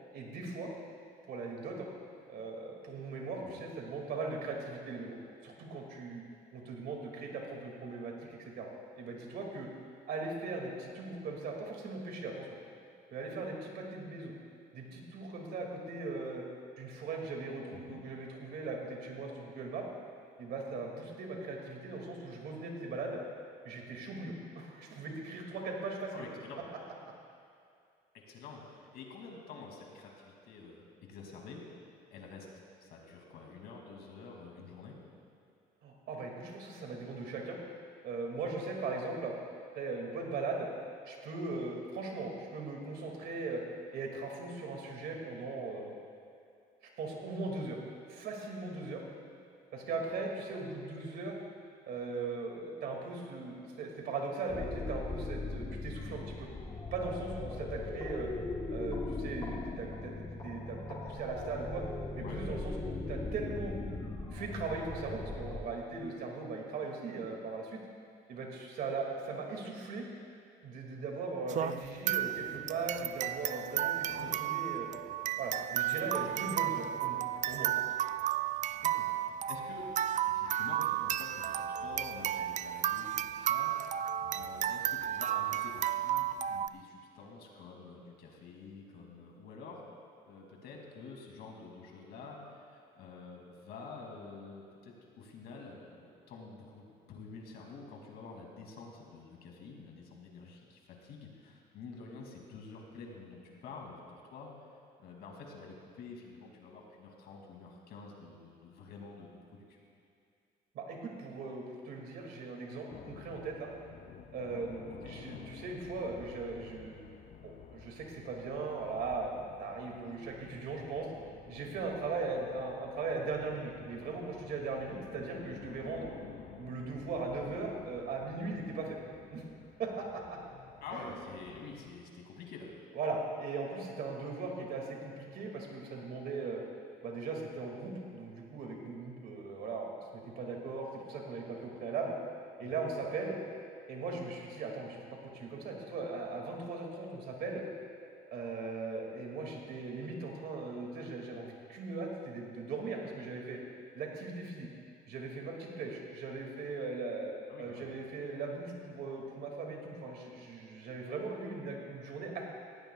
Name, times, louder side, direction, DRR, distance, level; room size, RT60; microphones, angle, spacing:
voice 1, 0.1-0.7 1.3-1.9 2.3-5.2 5.4-6.2 6.5-8.7 9.0-9.7 10.1-12.5 13.1-14.3 14.7-16.4 16.8-19.8 20.4-23.2 23.6-26.3 35.8-37.6 38.0-39.3 39.7-40.7 41.1-43.6 43.9-45.9 47.0-47.8 48.1-49.0 49.7-51.3 51.9-56.5 56.9-58.3 58.7-60.1 60.4-61.8 62.1-63.7 64.3-67.8 68.3-70.1 70.6-74.9 75.4-77.2 77.4-77.7 110.7-113.7 114.3-117.1 117.4-119.3 119.6-121.1 121.5-126.1 126.6-129.0 129.3-129.4 129.8-130.4 130.9-131.1 132.9-136.6 137.0-142.1 142.6-143.4 143.9-147.6 148.3-153.6 153.9-154.7 155.1-157.3 157.6-162.4, right 3 dB, 70° right, 1 dB, 2.4 m, -39 dB
voice 2, 17.7-18.0 26.1-26.6 28.1-32.5 32.8-35.0 62.2-62.4 74.1-74.4 78.8-79.9 80.3-89.9 90.2-104.5 105.0-109.8 114.9-115.4 130.8-132.7 142.6-142.9 157.5-157.9, left 4 dB, 75° left, 0 dB, 2.7 m, -49 dB
sound 1, 54.5-65.6, left 2 dB, 20° left, 1.3 m, -39 dB
sound 2, 71.5-86.7, right 11 dB, 45° right, 0.4 m, -33 dB
sound 3, 112.9-131.9, left 8 dB, 55° left, 0.7 m, -52 dB
19.0 x 16.0 x 2.4 m, 2.4 s
cardioid pair, 110°, 17 cm